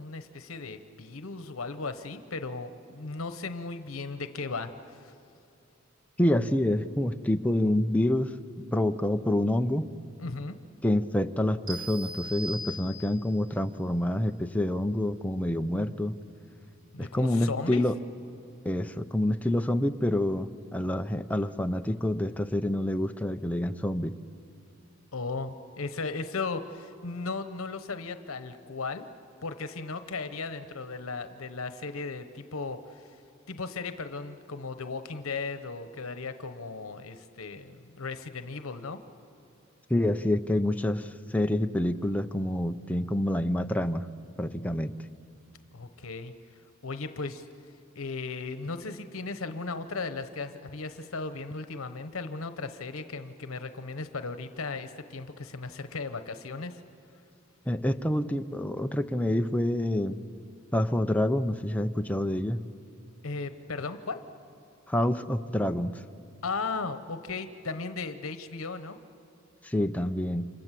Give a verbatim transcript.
una especie de virus o algo así, pero no sé muy bien de qué va. Sí, así es, como es tipo de un virus provocado por un hongo Ujú. que infecta a las personas. Entonces las personas quedan como transformadas en especie de hongo, como medio muertos. Es ¿Como como un zombies? estilo, eso, como un estilo zombie, pero a, la ge- a los fanáticos de esta serie no les gusta que le digan zombie. Oh, eso, eso no, no lo sabía tal cual, porque si no caería dentro de la, de la serie de tipo, tipo serie, perdón, como The Walking Dead o quedaría como este Resident Evil, ¿no? Sí, así es que hay muchas series y películas como tienen como la misma trama, prácticamente. Ok. Oye, pues eh, no sé si tienes alguna otra de las que has- habías estado viendo últimamente, alguna otra serie que, que me recomiendes para ahorita, este tiempo que se me acerca de vacaciones. Eh, Esta última, otra que me vi fue House of Dragons, no sé si has escuchado de ella. Eh, ¿perdón? ¿Cuál? House of Dragons. Ah, ok, también de, de H B O, ¿no? Sí, también.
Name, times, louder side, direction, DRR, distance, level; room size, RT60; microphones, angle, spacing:
voice 1, 0.0-5.1 10.2-10.5 16.9-17.8 25.1-29.1 29.4-33.2 33.5-39.0 45.7-46.3 46.8-47.5 48.0-56.8 63.2-64.2 66.4-69.0, left 4 dB, 85° left, 9 dB, 1.0 m, -36 dB
voice 2, 6.2-8.3 8.7-9.9 10.8-16.2 17.0-18.0 18.6-24.2 39.9-44.1 44.4-44.9 57.7-60.2 60.7-62.6 64.9-65.9 69.6-70.5, left 1 dB, 5° left, 7 dB, 0.7 m, -27 dB
sound 1, 11.7-13.4, equal, 45° right, 3.4 m, -39 dB
29.5 x 26.5 x 7.6 m, 2.7 s
head